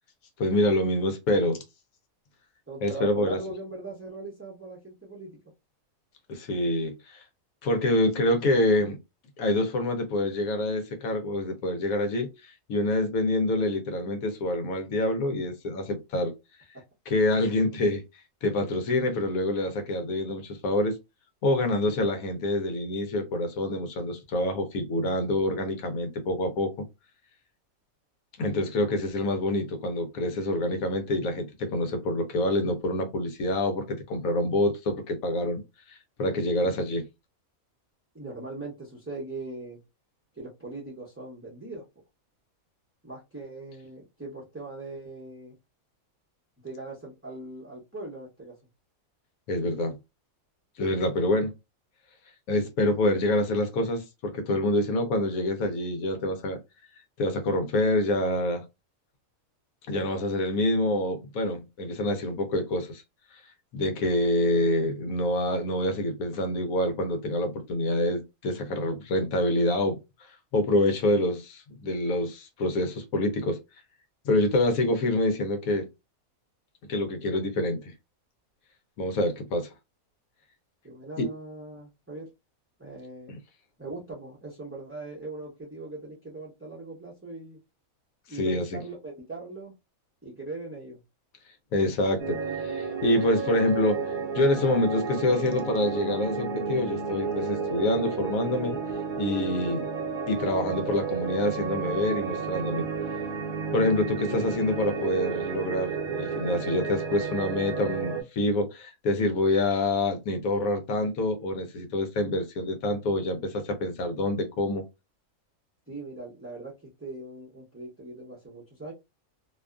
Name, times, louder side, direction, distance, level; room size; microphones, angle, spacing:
voice 1, 0.4-1.6 2.8-3.4 6.3-7.2 7.6-9.0 9.4-16.3 17.1-18.0 18.4-21.0 21.4-26.7 28.4-35.6 35.9-37.0 49.5-49.9 50.8-51.5 52.5-56.6 57.2-58.6 59.9-63.0 63.7-70.0 70.5-73.6 74.2-75.9 76.9-77.9 79.0-79.7 81.2-81.3 83.3-83.4 88.3-88.6 91.7-98.8 99.2-99.8 100.3-102.8 103.7-114.8, left 1 dB, 80° left, 1.1 m, -26 dB
voice 2, 2.7-5.4 17.5-17.7 36.6-36.7 38.1-39.8 40.3-41.8 43.0-45.5 46.6-48.6 80.8-82.3 82.8-83.4 83.8-87.6 88.3-89.7 90.2-91.0 103.1-103.3 115.9-116.7 117.0-118.9, right 2 dB, 10° right, 0.6 m, -40 dB
sound 1, 92.2-108.2, right 5 dB, 45° right, 0.8 m, -32 dB
2.7 x 2.3 x 2.3 m
omnidirectional pair, 1.5 m